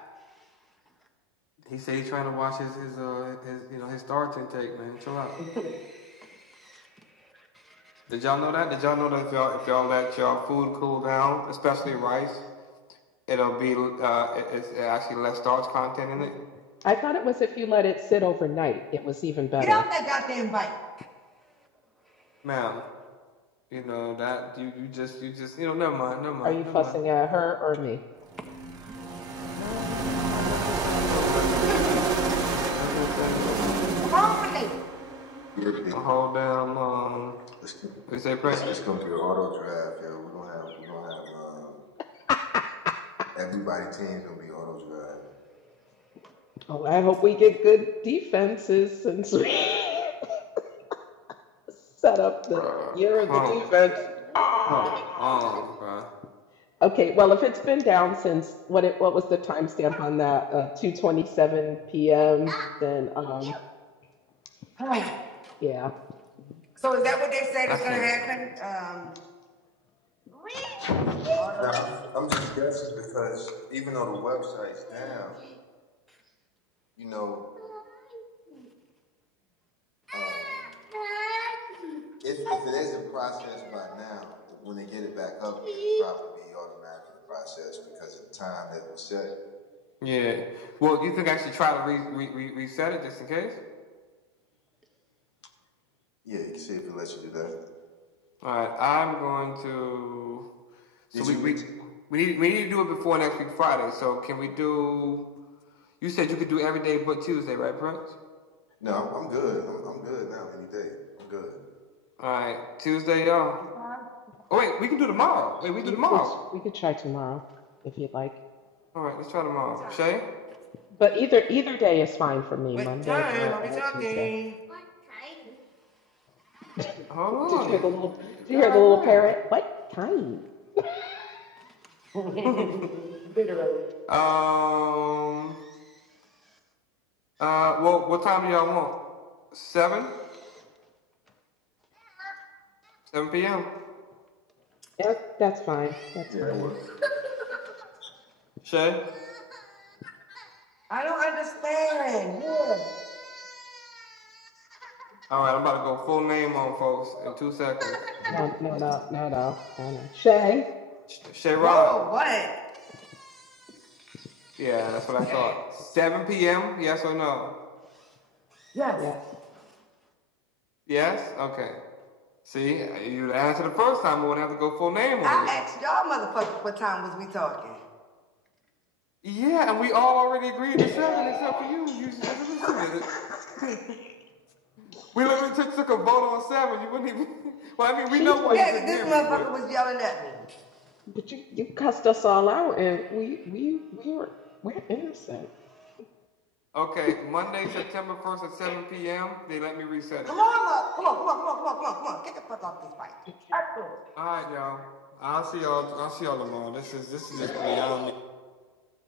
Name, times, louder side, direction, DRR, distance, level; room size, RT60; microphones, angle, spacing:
voice 1, 1.7-5.4 8.1-12.4 13.3-16.3 22.4-22.8 23.7-27.0 29.6-32.0 32.5-33.9 35.9-37.4 38.1-38.7 52.5-53.6 54.7-54.9 55.2-56.1 66.4-66.6 67.7-68.1 90.0-93.5 98.4-100.4 101.1-101.6 102.1-105.2 106.0-108.0 112.2-113.6 114.5-116.3 118.9-120.3 127.1-129.2 132.4-132.8 134.1-135.6 137.4-138.9 139.5-140.1 143.1-143.6 148.6-149.0 155.3-157.9 161.1-161.9 164.6-167.5 170.9-171.8 172.5-175.5 179.2-183.0 183.6-184.0 184.8-189.4 196.7-200.4 204.2-204.9 205.2-208.1, left 7 dB, 60° left, 8 dB, 0.7 m, -27 dB
voice 2, 5.0-6.9 7.2-7.8 16.2-16.3 19.6-20.7 21.0-21.1 28.8-29.0 31.5-33.0 34.0-34.8 46.2-46.3 54.3-55.0 55.3-55.6 59.9-60.0 62.2-62.7 63.4-63.6 64.8-65.5 66.8-69.1 70.3-70.9 71.3-71.7 74.9-75.5 77.7-78.2 78.5-78.7 80.1-82.0 82.4-82.6 83.8-84.0 84.3-84.6 85.6-86.1 87.2-87.3 87.7-88.0 113.8-114.1 119.8-120.0 122.7-125.6 126.5-126.9 132.0-133.8 140.5-140.6 142.0-142.3 145.9-146.3 147.0-147.9 149.3-150.0 150.3-150.5 150.9-155.1 157.1-157.4 157.8-158.5 159.4-160.3 161.2-161.3 161.6-162.5 162.8-164.7 168.6-169.1 169.5-169.7 175.2-177.8 182.4-182.7 188.5-190.6 195.7-195.9 200.2-203.1 203.5-204.0 207.2-207.7, right 1 dB, ahead, 3 dB, 1.5 m, -30 dB
voice 3, 16.8-19.8 26.4-28.0 38.5-38.8 42.0-43.3 46.7-51.0 52.0-52.6 52.9-53.9 54.3-55.4 56.8-62.5 62.8-63.6 65.6-65.9 115.9-116.2 116.7-117.4 118.0-118.3 121.0-124.3 126.8-127.1 127.5-130.5 130.8-131.7 145.0-146.2 146.6-146.7 155.4-155.5 158.3-160.7 165.2-165.5 169.0-169.1 180.7-183.8 184.9-185.1 188.1-188.6 191.3-194.3 194.6-195.5 197.6-197.8 198.6-198.8 207.3-208.1, left 9 dB, 25° left, 10 dB, 0.4 m, -25 dB
sound 1, 28.3-36.4, right 4 dB, 25° right, 1.7 m, -28 dB
voice 4, 35.5-35.9 37.6-37.9 38.5-41.8 43.4-45.3 70.5-75.4 77.0-77.5 80.1-80.6 82.2-86.2 86.5-89.4 96.2-97.6 101.1-101.5 108.8-111.6 146.3-147.0 148.0-148.1 150.0-150.1 158.2-158.4 158.7-158.9, left 4 dB, 80° left, 5 dB, 1.3 m, -33 dB
14.0 x 7.3 x 4.5 m, 1.5 s
hypercardioid pair, 100°, 14 cm